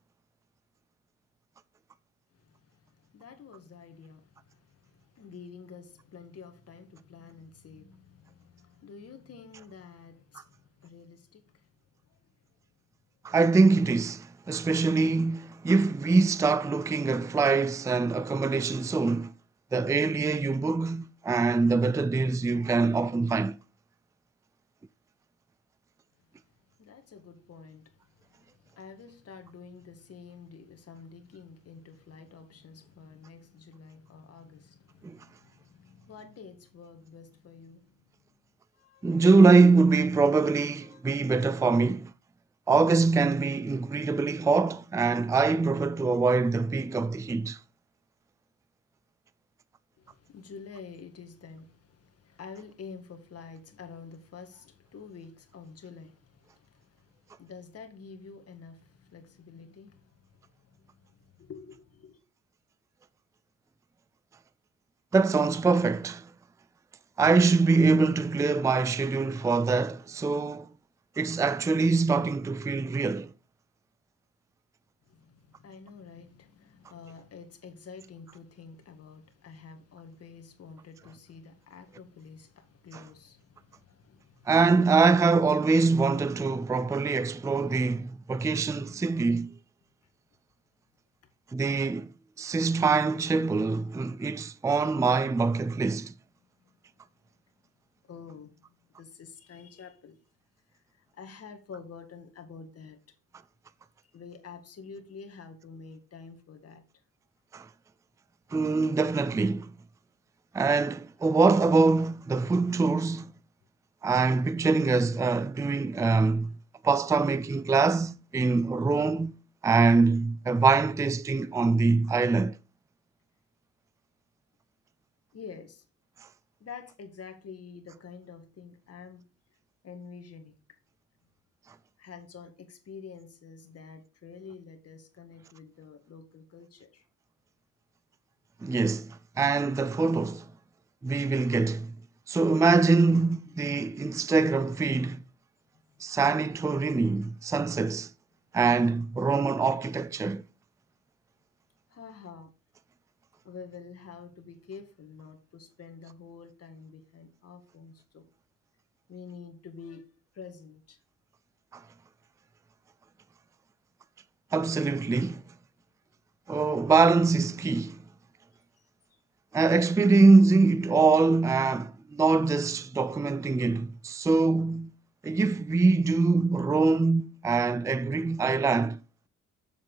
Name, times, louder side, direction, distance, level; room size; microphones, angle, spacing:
voice 1, 2.3-12.5 26.4-38.3 38.8-39.3 40.8-41.0 41.8-42.0 50.0-62.2 75.1-84.8 91.2-91.3 96.6-96.8 97.2-97.3 98.0-100.2 100.7-103.2 104.0-106.8 125.3-125.8 126.6-129.6 129.8-130.6 132.0-137.0 145.9-146.1 151.9-152.5 153.4-158.3 159.1-161.0 168.8-168.9, left 5 dB, 50° left, 1.9 m, -48 dB
voice 2, 13.2-19.3 19.7-23.6 35.0-35.2 39.0-42.0 42.7-47.6 65.1-66.3 67.2-70.7 71.2-73.3 84.5-89.5 91.5-92.1 92.4-96.1 107.5-107.7 108.5-109.7 110.5-113.3 114.0-116.5 116.8-119.4 119.6-122.5 138.6-140.5 141.0-141.9 142.3-145.2 146.0-148.1 148.5-150.4 161.7-161.8 164.5-165.4 166.5-168.0 169.5-174.9 175.2-179.0, right 4 dB, 10° right, 0.4 m, -24 dB
7.4 x 7.3 x 3.9 m
cardioid pair, 90°, 30 cm